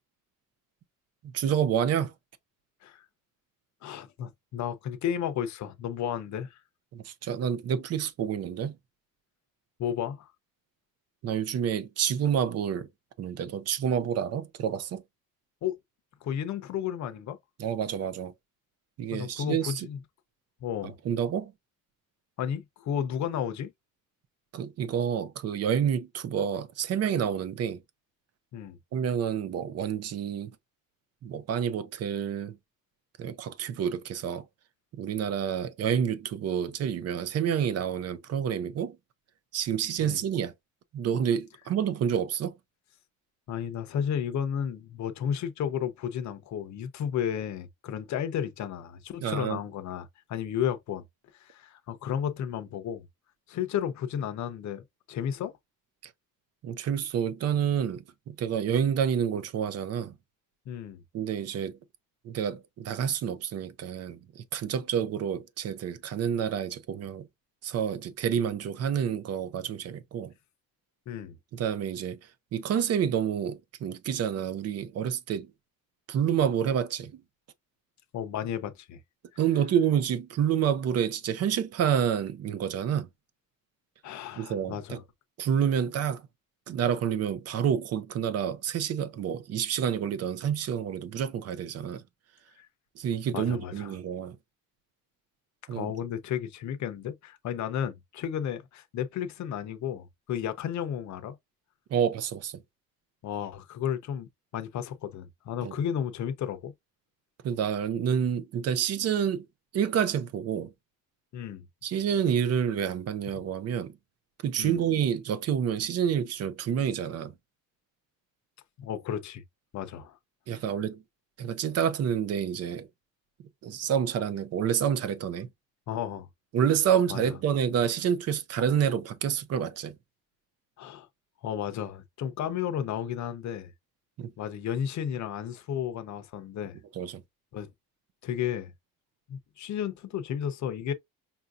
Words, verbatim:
준서가 뭐 하냐? 나, 나 그냥 게임하고 있어. 너 뭐 하는데? 진짜 난 넷플릭스 보고 있는데. 뭐 봐? 나 요즘에 지구마블 보는데 너 지구마블 알아? 들어봤어? 어? 그거 예능 프로그램 아닌가? 어, 맞아, 맞아. 아, 이게 나 그거 시즌 보지. 아, 어. 본다고? 아니, 그거 누가 나오지? 그 이거 그 여행 유튜버 세 명이 나오는데 응. 한 명은 뭐 원지, 뭐 빠니보틀, 그다음에 곽튜브 이렇게 해서 우리나라 여행 유튜브 제일 유명한 세 명이 나오는 프로그램이고 지금 시즌 응. 삼이야. 너 근데 한 번도 본 적 없어? 아니, 나 사실 이거는 뭐 정식적으로 보진 않고 유튜브에 그런 짤들 있잖아. 쇼츠로 아, 나온 거나 아니면 요약본. 아, 그런 것들만 보고 실제로 보진 않았는데 재밌어? 어, 재밌어. 일단은 내가 여행 다니는 걸 좋아하잖아. 응. 근데 이제 내가 나갈 수는 없으니까 이 간접적으로 쟤들 가는 나라 이제 보면서 이제 대리 만족하는 거가 좀 재밌고, 응. 그다음에 이제 이 컨셉이 너무 좀 웃기잖아. 우리 어렸을 때 블루마블 해봤지. 어, 많이 해봤지. 근데 어떻게 보면 지금 블루마블의 진짜 현실판인 거잖아. 하, 그래서 딱 맞아. 굴르면 딱 그 나라 걸리면 바로 거기 그 나라 세 시간 뭐 이십 시간이 걸리든 삼십 시간 걸리든 무조건 가야 되잖아. 그래서 이게 너무 맞아, 재밌는 맞아. 거야. 어, 그- 근데 되게 재밌겠는데? 아니, 나는 최근에 넷플릭스는 아니고 그 약한 영웅 알아? 어, 봤어, 봤어. 와, 그걸 좀 많이 봤었거든. 아, 나 어. 그게 너무 재밌더라고. 그 나는 일단 시즌 일까지 보고 음, 시즌 일을 왜 안 봤냐고 하면 그 음. 주인공이 어떻게 보면 시즌 일 기준 두 명이잖아. 어, 그렇지. 맞아. 약간 원래 약간 찐따 같은 애인데 이제 싸움 잘하는 애고 원래 싸움 잘했던 애. 어, 어, 원래 싸움 맞아. 잘했던 애가 시즌 이에서 다른 애로 바뀌었을 걸 맞지? 어, 맞아. 좀 카메오로 나오긴 하는데, 응, 맞아. 연신이랑 안수호가 나왔었는데, 맞아, 맞아. 맞아. 되게 시즌 이도 재밌었어. 이게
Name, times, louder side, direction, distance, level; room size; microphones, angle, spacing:
voice 1, 1.3-2.1 6.9-8.8 11.2-12.9 13.2-15.0 17.6-18.3 19.0-19.9 20.8-21.5 24.5-27.8 28.9-30.5 31.2-32.6 33.2-34.4 34.9-39.0 39.5-40.5 40.9-42.6 49.2-49.6 56.6-60.2 61.1-61.8 62.2-67.3 67.6-70.3 71.5-72.2 72.5-75.5 76.1-77.2 79.4-83.1 84.4-85.0 85.4-86.3 86.7-92.0 93.0-94.4 95.7-95.9 101.9-102.6 105.6-105.7 107.4-109.5 109.7-110.7 111.8-114.0 114.4-117.3 120.5-121.0 121.4-122.9 123.6-125.5 126.5-130.0 134.2-134.3 136.9-137.2, right 8 dB, 45° right, 0.5 m, -28 dB
voice 2, 3.8-6.6 9.8-10.3 15.6-15.8 16.2-17.4 19.1-20.0 20.6-21.0 22.4-23.7 28.5-28.8 40.0-40.2 43.5-51.0 51.4-53.1 53.5-54.8 55.1-55.5 60.7-61.0 71.1-71.4 78.1-79.0 84.0-85.0 92.6-92.7 93.3-93.9 95.7-101.4 103.2-106.7 111.3-111.7 114.6-114.8 118.8-119.4 119.7-120.2 125.9-126.3 127.1-127.3 130.8-131.1 131.4-133.7 134.4-136.8 137.5-137.7 138.2-138.7 139.3-140.9, left 9 dB, 50° left, 0.7 m, -33 dB
5.5 x 2.7 x 2.3 m
cardioid pair, 165°, 35 cm